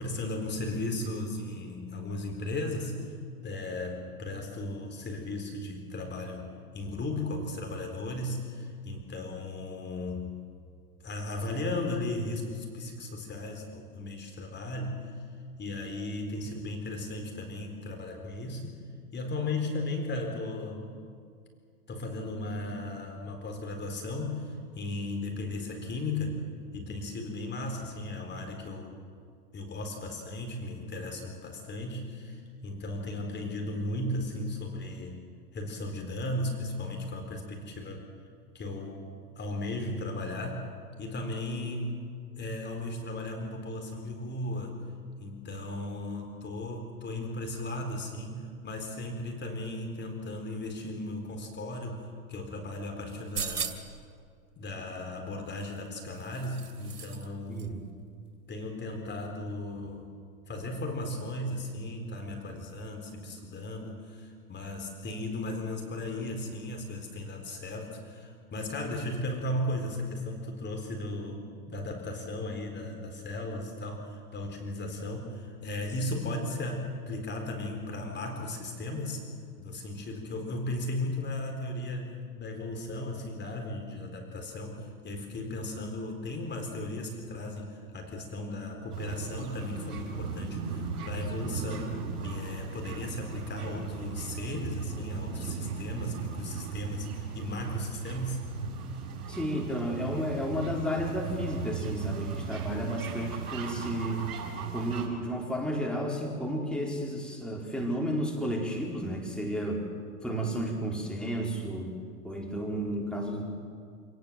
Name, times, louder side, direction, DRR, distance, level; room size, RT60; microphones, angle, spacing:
voice 1, 0.0-3.1 3.4-6.5 6.7-10.4 11.0-15.0 15.6-18.7 19.1-20.9 21.9-26.4 26.7-28.9 29.5-35.2 35.5-38.0 38.5-39.0 39.4-40.7 41.0-42.0 42.4-44.7 45.2-53.7 54.6-57.7 58.5-60.1 60.5-71.4 71.7-79.2 79.6-91.9 92.2-98.5, left 1 dB, 25° left, 2 dB, 4.4 m, -36 dB
sound 1, 53.1-54.0 55.5-57.3 57.5-57.7, right 6 dB, 85° right, 2.4 m, -38 dB
voice 2, 57.5-57.8 99.3-104.3 104.7-109.8 110.2-111.9 112.2-113.4, equal, ahead, -2 dB, 4.7 m, -32 dB
sound 2, 88.9-105.1, right 6 dB, 70° right, 6.6 m, -37 dB
27.5 x 19.5 x 7.8 m, 2.2 s
hypercardioid pair, 100°, 46 cm